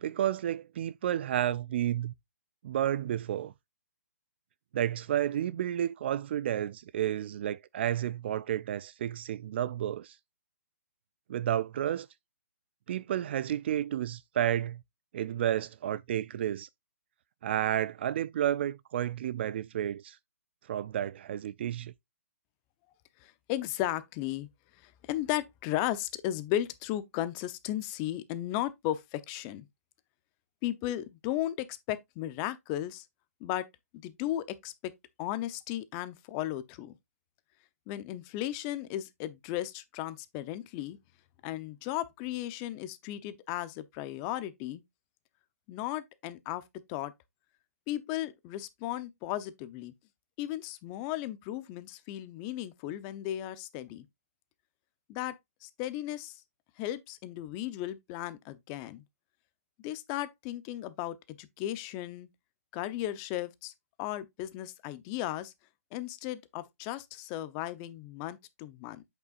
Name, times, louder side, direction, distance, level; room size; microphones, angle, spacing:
voice 1, 0.0-2.1 2.6-3.5 4.7-10.1 11.3-12.1 12.9-14.8 15.1-16.7 17.4-20.2 20.7-21.9, right 11 dB, 45° right, 0.4 m, -31 dB
voice 2, 23.2-24.5 24.8-29.7 30.6-33.1 33.4-33.7 33.9-34.9 35.2-36.9 37.9-41.0 41.4-44.8 45.7-46.6 46.9-47.1 47.9-49.9 50.4-54.1 55.1-55.4 55.6-56.4 56.8-59.0 59.8-62.3 62.7-63.7 64.0-65.5 65.9-69.0, left 13 dB, 25° left, 0.7 m, -35 dB
8.0 x 6.8 x 2.5 m
hypercardioid pair, 145°, 8 cm